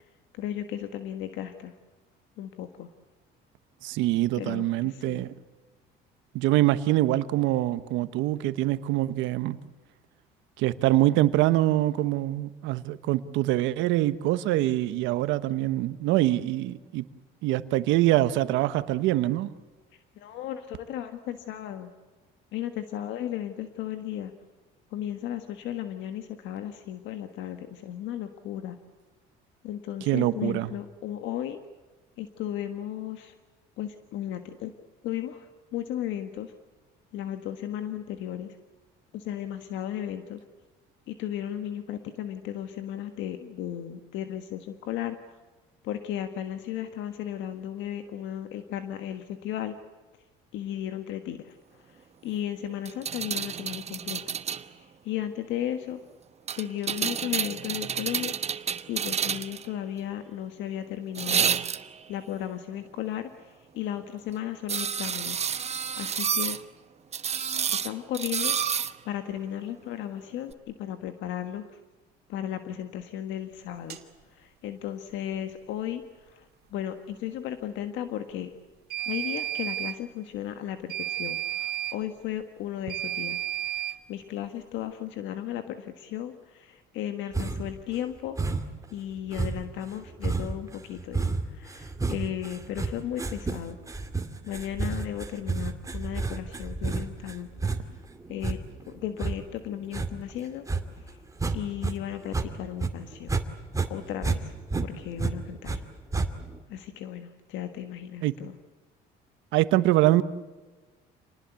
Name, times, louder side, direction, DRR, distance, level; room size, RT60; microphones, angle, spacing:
voice 1, 0.3-1.7 2.4-2.9 4.3-5.2 20.1-21.9 22.5-24.3 24.9-28.8 29.6-31.6 32.2-33.3 33.8-34.7 35.0-36.5 37.1-38.6 39.1-40.4 41.1-45.2 45.8-49.8 50.5-54.4 54.7-56.0 56.5-58.3 58.9-61.6 62.1-66.6 67.7-71.8 72.3-74.0 74.3-78.5 79.1-88.4 88.9-93.8 94.4-97.5 97.8-97.9 98.3-98.6 98.9-100.6 101.0-101.2 101.5-103.4 103.9-104.5 104.8-105.8 106.7-108.6, left 11 dB, 75° left, 8 dB, 1.6 m, -35 dB
voice 2, 3.8-5.3 6.3-9.6 10.6-17.1 17.4-19.5 30.1-30.7 108.2-108.3 109.5-110.2, right 15 dB, 80° right, 13 dB, 1.2 m, -24 dB
sound 1, 52.8-54.6 56.5-59.6 61.1-62.0 64.7-66.6 67.1-68.9 70.5-70.6, right 7 dB, 35° right, 1.1 m, -29 dB
sound 2, 73.9-74.0 78.9-80.0 80.9-82.0 82.9-84.0, right 14 dB, 55° right, 2.5 m, -32 dB
sound 3, 87.3-87.8 88.4-88.8 89.3-101.9 102.2-103.5 103.7-105.8 106.1-106.6, right 3 dB, 15° right, 2.3 m, -31 dB
27.5 x 19.5 x 8.3 m, 1.3 s
cardioid pair, 105°, 19 cm